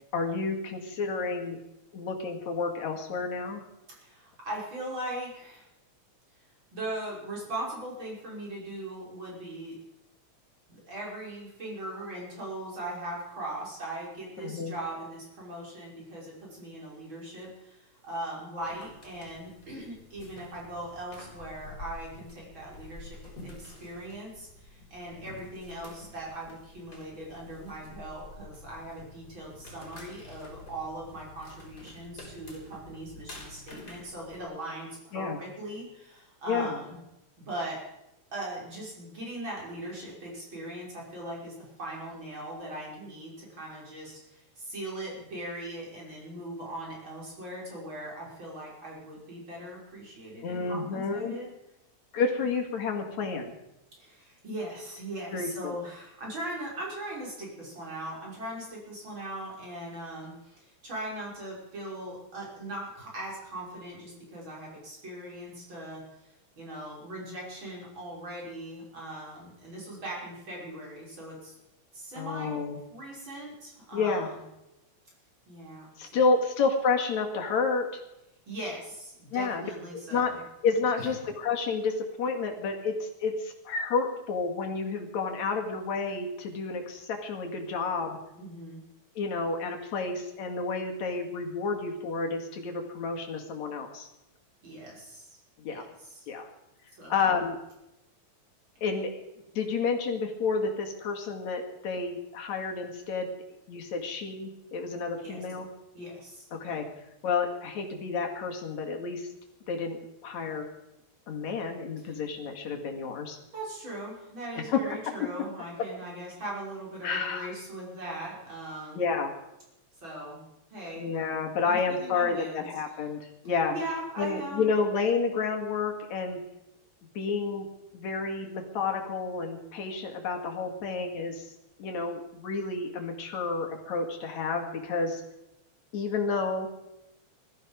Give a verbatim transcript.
Are you considering looking for work elsewhere now? I feel like the responsible thing for me to do would be every finger and toes I have crossed. I get this Mhm. job and this promotion because it puts me in a leadership um, light. And even if I go elsewhere, I can take that leadership experience and everything else that I've accumulated under my belt because I have a detailed summary of all of my contributions to the company's mission statement. So it aligns Yeah. perfectly. Yeah. Um, but uh, just getting that leadership experience, I feel like is the final nail that I need to kind of just seal it, bury it, and then move on elsewhere to where I feel like I would be better appreciated and Mhm. compensated. Good for you for having a plan. Yes, yes. Seriously. So I'm trying to I'm trying to stick this one out. I'm trying to stick this one out and um trying not to feel uh, not co- as confident just because I have experienced uh you know rejection already. Um and this was back in February, so it's semi Oh. recent. Yeah. Um yeah. Still still fresh enough to hurt. Yes, Yeah, because definitely it's not so. it's not just the crushing disappointment, but it's it's hurtful when you have gone out of your way to do an exceptionally good job, Mhm. you know, at a place, and the way that they reward you for it is to give a promotion to someone else. Yes. Yeah, Yes. yeah. So Um, and did you mention before that this person that they hired instead, you said she, it was another yes. female? Yes. Okay. Well, I hate to be that person, but at least they didn't hire a man in the position that should have been yours. That's true. That is very true. I can, I guess, have a little bit of a grace with that. Um, Yeah, so hey, yeah, but I am everything in our sorry that that hands. happened. Yeah, Yeah, I and, you know, am. laying the groundwork and being very methodical and patient about the whole thing is, you know, really a mature approach to have because even though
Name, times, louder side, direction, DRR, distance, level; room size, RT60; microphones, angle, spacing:
voice 1, 0.1-1.6 1.9-3.6 14.4-14.7 35.1-35.4 36.5-36.8 50.4-51.4 52.1-53.5 55.3-55.8 72.2-72.8 73.9-74.3 76.0-77.9 79.3-79.6 80.1-80.3 80.6-88.2 89.2-94.1 95.6-95.8 96.3-96.5 97.1-97.6 98.8-99.2 99.5-103.3 103.7-105.7 106.6-106.9 107.2-109.3 109.7-110.7 111.3-113.4 114.7-115.0 117.0-117.5 119.0-119.3 121.0-123.7 124.2-126.4 127.1-127.7 127.9-131.5 131.8-135.2 135.9-136.7, left 4 dB, 70° left, 3 dB, 3.4 m, -30 dB
voice 2, 4.0-5.7 6.7-9.8 10.7-16.3 16.6-23.2 23.4-37.0 37.4-37.8 38.3-51.5 54.0-71.6 71.9-72.6 72.9-74.4 75.5-76.2 78.5-80.4 81.0-81.1 88.3-88.8 94.6-95.4 95.7-96.2 97.0-97.3 105.2-105.4 105.9-106.5 112.0-112.2 113.5-119.0 120.0-120.4 120.7-121.0 121.6-122.6 123.7-124.7, right 1 dB, 40° right, -4 dB, 6.6 m, -40 dB
sound 1, 18.6-34.4, left 1 dB, 30° left, 5.0 m, -49 dB
20.0 x 14.0 x 5.2 m, 0.90 s
omnidirectional pair, 3.3 m